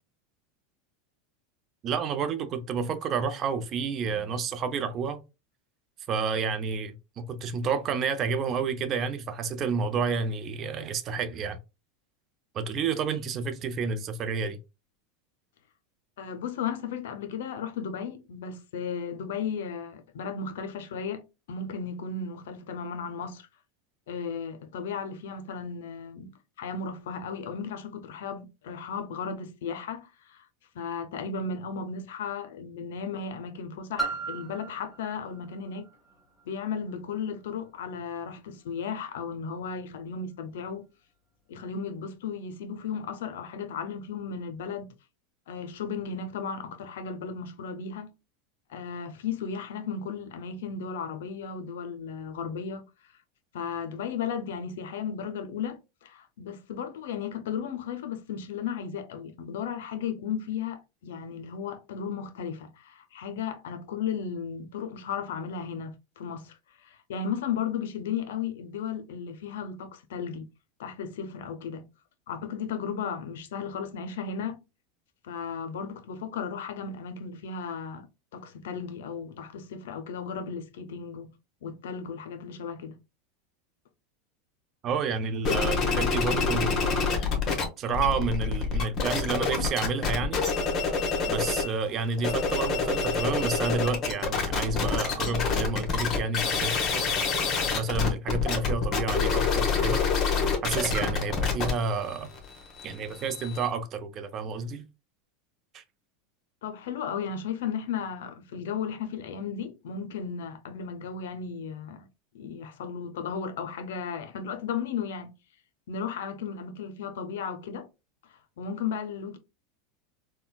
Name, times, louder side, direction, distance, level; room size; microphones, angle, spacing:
voice 1, 1.8-5.2 6.1-11.6 12.5-14.6 84.8-87.1 87.8-90.4 91.3-97.2 97.7-100.1 100.6-102.3 102.8-104.8 105.7-105.8, right 5 dB, 35° right, 0.5 m, -30 dB
voice 2, 16.2-21.2 21.5-23.5 24.1-30.4 30.7-35.9 36.5-40.9 41.5-44.9 45.5-48.1 48.7-52.9 53.5-66.6 66.8-70.5 70.8-71.9 72.3-74.6 75.2-81.3 81.6-83.0 106.6-112.1 112.3-115.3 115.9-117.9 118.6-119.4, left 6 dB, 80° left, 0.5 m, -35 dB
Piano, 34.0-39.4 40.1-40.2, right 4 dB, 5° left, 1.1 m, -39 dB
sound 1, 85.4-87.6 87.9-91.7 92.1-103.7, left 5 dB, 35° left, 0.9 m, -27 dB
3.8 x 2.2 x 2.3 m
supercardioid pair, 120°, 0 cm